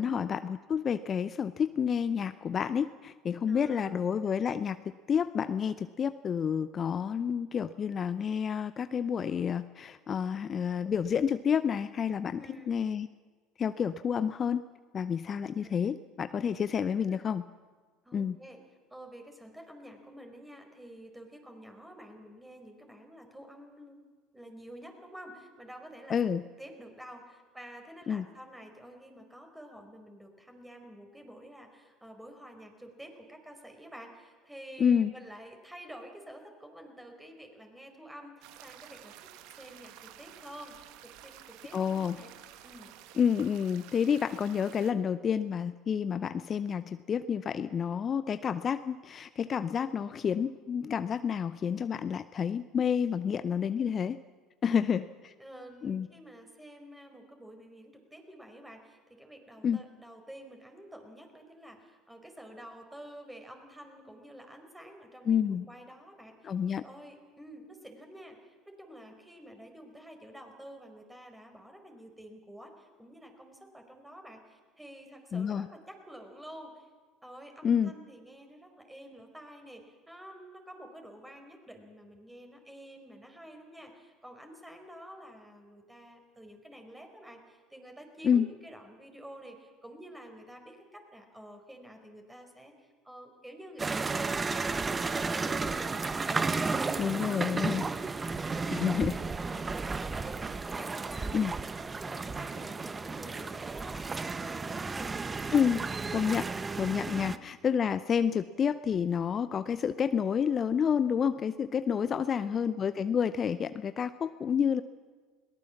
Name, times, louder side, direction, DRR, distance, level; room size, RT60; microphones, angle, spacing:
voice 1, 0.0-4.8 5.1-12.4 12.7-13.1 13.6-14.6 14.9-17.4 18.1-18.4 26.1-26.4 28.1-28.2 34.8-35.1 41.7-42.2 43.2-54.2 54.6-55.3 55.8-56.1 59.6-59.8 65.3-65.6 66.4-66.8 75.3-75.7 77.6-77.9 88.2-88.5 97.0-97.8 98.7-99.2 101.3-101.5 105.5-105.8 106.1-106.5 106.8-114.8, left 7 dB, 40° left, 13 dB, 0.6 m, -29 dB
voice 2, 3.5-4.1 12.4-12.8 15.6-15.7 16.7-17.3 18.0-18.6 18.9-24.0 24.3-26.2 26.6-39.3 39.6-40.8 41.0-42.3 42.6-42.9 54.6-55.0 55.4-66.5 66.8-76.9 77.2-97.5 97.8-101.5 101.8-105.2 105.5-105.8 107.1-107.5 111.9-112.7, equal, 10° right, 4 dB, 4.7 m, -49 dB
sound 1, 38.4-44.9, right 12 dB, 65° right, 1.2 m, -52 dB
sound 2, 93.8-107.4, right 4 dB, 25° right, 0.9 m, -33 dB
21.5 x 18.5 x 7.3 m, 1.5 s
hypercardioid pair, 65°, 0 cm